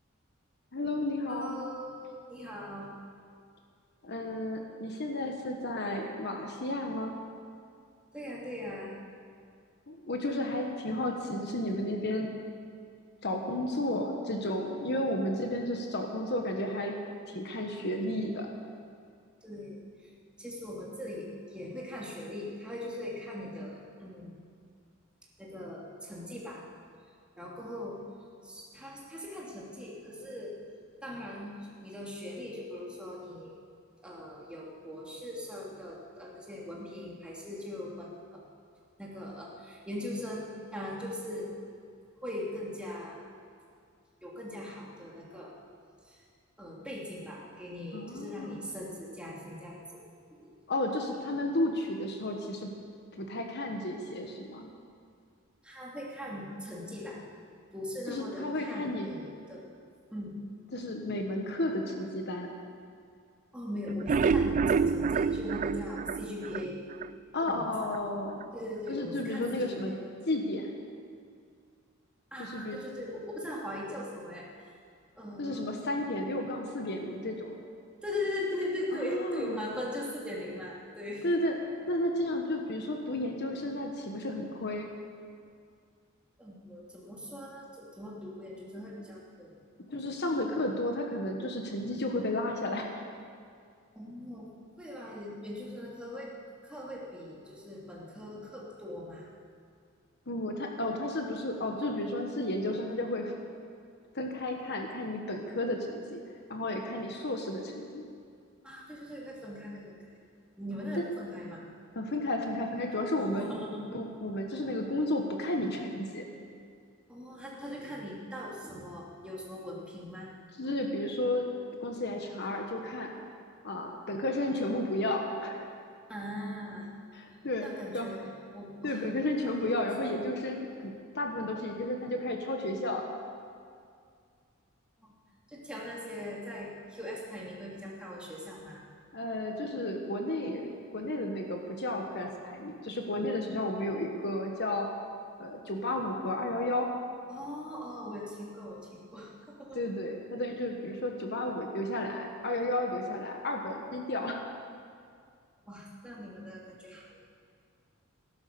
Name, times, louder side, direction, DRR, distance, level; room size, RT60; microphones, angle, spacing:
voice 1, 0.7-1.5 4.0-7.2 9.9-12.3 13.2-17.0 17.3-18.5 47.9-48.6 50.7-52.7 53.1-54.7 58.1-59.1 60.7-62.5 67.3-68.4 68.9-69.9 70.3-70.8 72.4-72.8 75.4-77.6 78.9-79.6 81.2-81.6 81.9-84.9 89.9-93.0 100.3-103.3 104.1-106.2 106.5-108.0 110.7-110.8 111.9-113.6 113.9-116.3 120.6-121.5 121.8-123.1 123.6-125.7 127.1-127.7 127.9-128.1 128.8-133.0 139.1-144.9 145.4-147.0 149.7-154.4, left 1 dB, 55° left, 3 dB, 1.3 m, -32 dB
voice 2, 1.3-2.9 8.1-8.9 19.4-20.1 20.4-24.3 25.4-26.6 27.4-28.0 28.4-30.6 31.0-33.5 34.0-38.4 39.0-41.5 42.2-43.2 44.2-45.5 46.1-46.2 46.6-50.0 50.3-50.5 55.6-57.2 57.7-59.7 60.1-60.4 63.5-66.8 67.4-67.7 68.5-69.9 72.3-74.7 75.2-75.7 78.0-81.2 86.4-89.6 93.9-94.5 94.8-96.3 96.6-99.3 108.6-110.2 110.6-111.6 113.3-113.8 114.5-114.6 117.1-120.3 126.1-126.9 127.6-128.3 128.5-129.0 129.7-130.1 135.0-135.1 135.5-138.8 147.3-149.3 149.6-149.8 155.6-157.2, left 1 dB, 5° right, -5 dB, 2.9 m, -40 dB
sound 1, 63.9-67.1 67.5-67.6 67.9-68.0 68.4-68.5, right 5 dB, 40° right, 0.3 m, -28 dB
16.5 x 11.5 x 7.0 m, 2.2 s
head